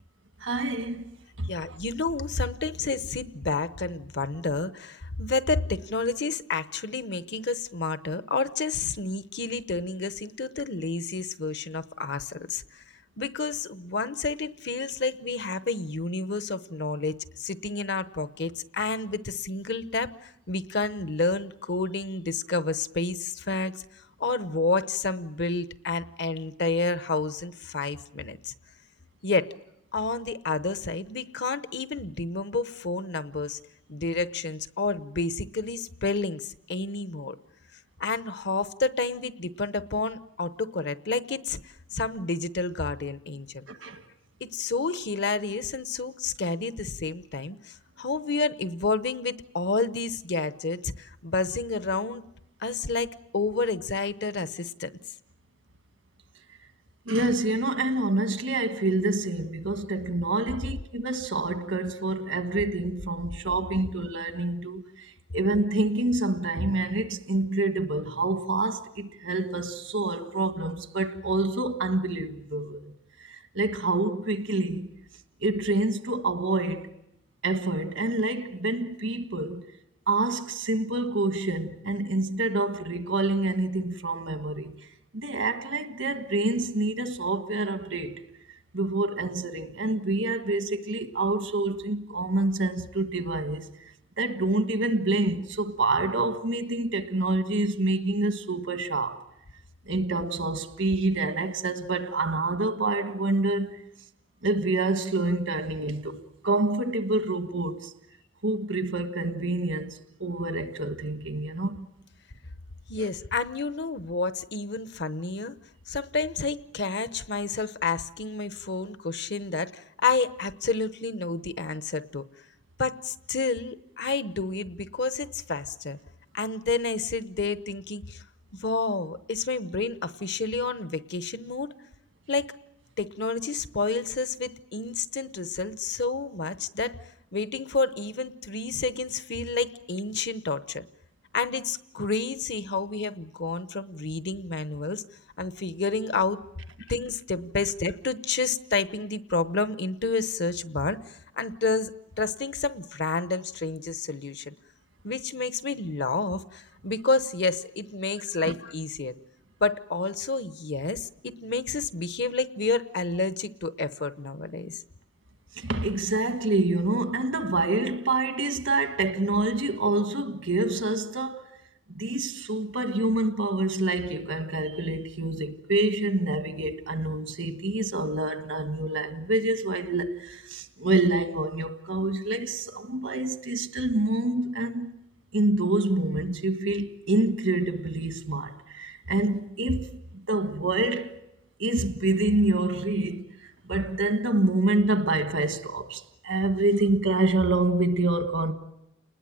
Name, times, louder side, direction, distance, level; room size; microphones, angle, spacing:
voice 1, 0.4-1.0 1.4-1.8 43.7-44.0 57.1-64.8 65.3-72.9 73.3-74.9 75.4-76.9 77.4-79.6 80.1-84.8 85.1-88.2 88.7-93.7 94.2-99.2 99.9-103.8 104.4-107.9 108.4-111.9 113.0-113.1 158.4-158.5 165.5-171.5 171.9-184.9 185.3-189.9 190.1-191.2 191.6-193.2 193.7-198.5, right 2 dB, 85° right, 1.6 m, -27 dB
voice 2, 1.4-12.8 13.2-23.8 24.2-28.5 29.2-29.5 29.9-33.6 33.9-37.4 38.0-41.6 41.9-43.7 44.4-52.2 52.6-53.1 53.3-54.9 112.9-115.5 115.9-122.2 122.8-126.0 126.3-128.2 128.6-131.7 132.3-132.5 133.0-137.0 137.3-140.8 141.3-145.0 145.4-146.4 146.9-151.9 152.2-154.5 155.0-159.2 159.6-164.8, left 3 dB, 60° left, 0.9 m, -29 dB
30.0 x 20.0 x 7.6 m
head